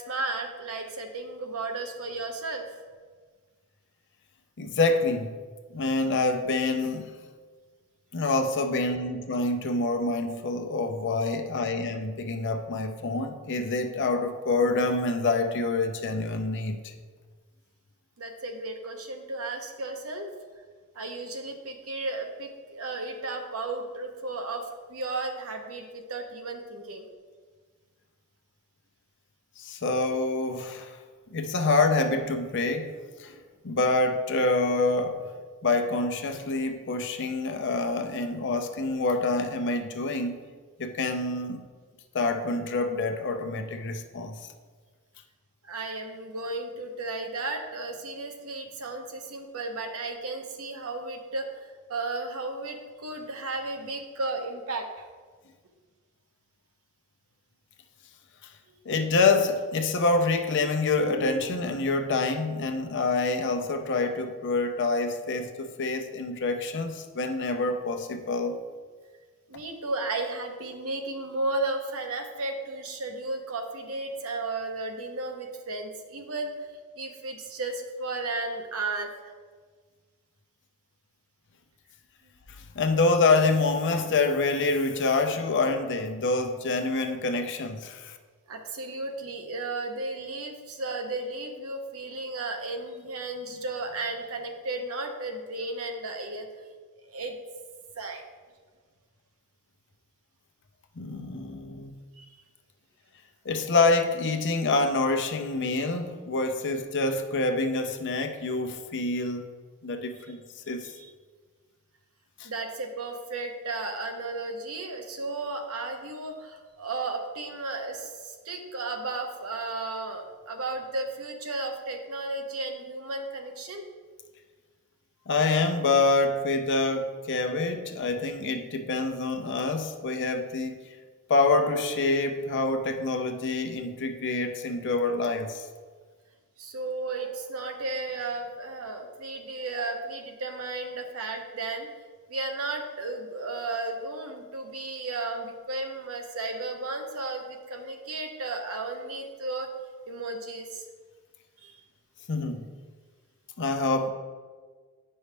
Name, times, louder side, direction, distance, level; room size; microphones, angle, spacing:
voice 1, 0.0-2.8 18.2-20.3 20.9-27.0 45.6-55.1 58.7-58.8 69.5-79.3 88.5-96.5 97.1-97.4 98.0-98.2 102.2-102.3 110.3-110.4 110.9-111.1 112.4-123.8 136.6-141.9 142.3-149.7 150.1-150.8 151.6-151.7, right 2 dB, 70° right, 0.9 m, -34 dB
voice 2, 4.6-5.3 5.7-7.2 8.1-16.9 29.6-31.0 31.3-35.2 35.6-40.3 40.8-41.6 42.1-44.4 58.9-68.6 82.7-88.2 101.0-102.0 103.4-109.5 109.8-110.4 110.7-110.9 112.4-112.5 125.3-130.8 131.3-135.7 152.3-152.7 153.6-154.1, left 3 dB, 55° left, 0.6 m, -26 dB
9.3 x 5.4 x 3.4 m
head